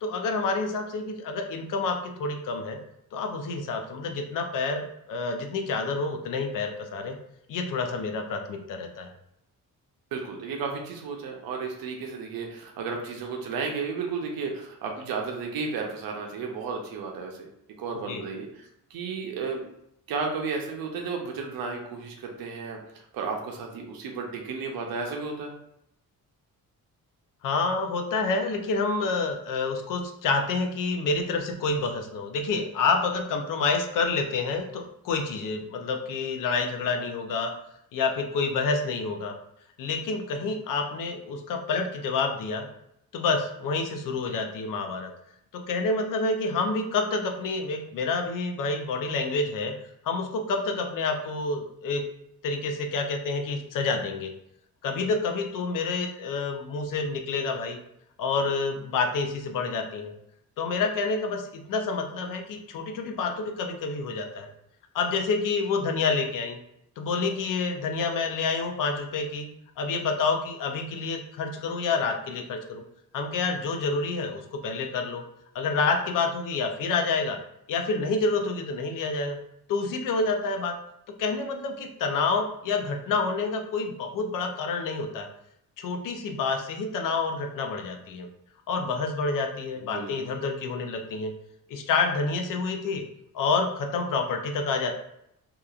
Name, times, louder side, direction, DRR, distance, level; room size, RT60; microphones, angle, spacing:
voice 1, 0.0-2.8 3.1-7.2 7.5-9.1 18.1-18.2 27.4-37.5 37.9-39.3 39.8-42.7 43.1-45.1 45.5-49.7 50.0-52.0 52.4-54.3 54.8-57.8 58.2-60.1 60.6-64.5 64.9-66.6 67.0-69.5 69.8-72.8 73.1-75.2 75.5-77.4 77.7-79.4 79.7-80.8 81.2-85.3 85.8-88.3 88.7-91.3 91.7-93.0 93.3-94.9, left 4 dB, 65° left, 5 dB, 0.5 m, -28 dB
voice 2, 10.1-17.5 17.8-18.7 18.9-19.7 20.1-22.8 23.1-25.5 89.8-90.2, right 4 dB, 85° right, 1 dB, 0.6 m, -33 dB
2.8 x 2.4 x 2.4 m, 0.77 s
cardioid pair, 115°, 35 cm